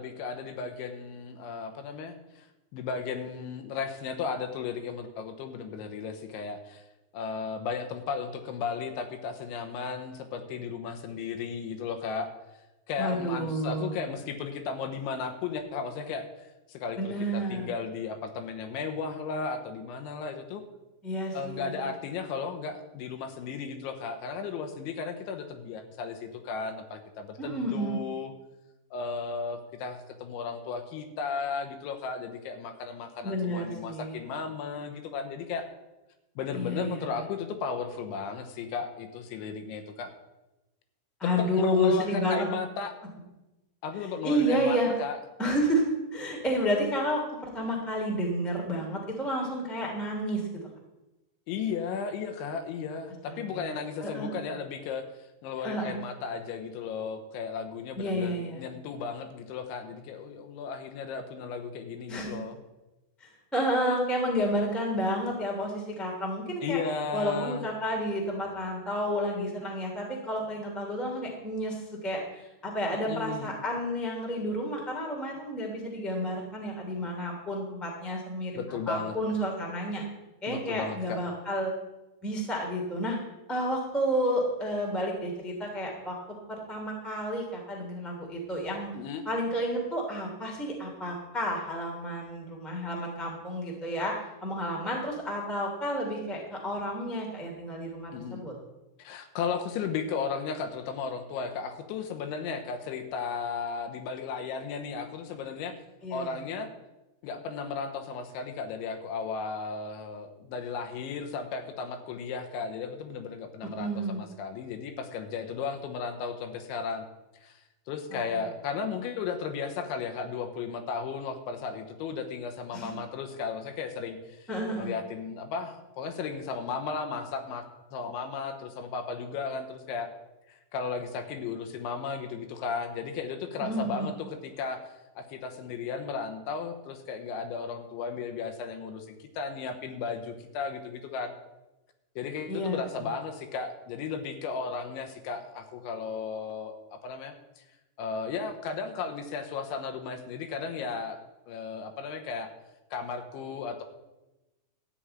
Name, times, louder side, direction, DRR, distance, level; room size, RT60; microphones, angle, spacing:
voice 1, 0.0-2.5 2.7-6.8 7.1-12.3 12.9-20.6 21.3-28.3 28.9-35.7 36.4-40.1 41.2-42.9 43.8-45.2 51.5-55.0 55.4-62.6 66.6-67.7 73.1-73.6 78.5-79.2 80.5-81.2 88.9-89.3 98.1-98.5 99.0-105.7 106.1-106.7 107.2-117.1 117.4-124.5 124.8-127.7 127.9-130.1 130.5-141.3 142.2-147.6 148.0-151.2 151.5-152.5 152.9-153.8, left 5 dB, 80° left, 5 dB, 3.2 m, -35 dB
voice 2, 13.0-13.9 17.0-17.7 21.0-21.9 27.4-28.0 33.2-34.2 36.5-37.0 41.2-42.5 44.2-44.9 45.4-45.8 46.1-50.5 53.3-54.4 55.6-55.9 57.9-58.7 62.1-62.3 63.2-66.8 67.1-78.6 78.9-80.0 80.4-81.7 82.2-83.2 83.5-88.9 89.2-98.5 106.0-106.3 113.8-114.2 118.1-118.4 122.7-122.9 124.5-124.9 133.6-134.1 142.5-142.8, equal, ahead, -1 dB, 0.4 m, -31 dB
13.0 x 5.0 x 8.8 m, 1.0 s
omnidirectional pair, 5.6 m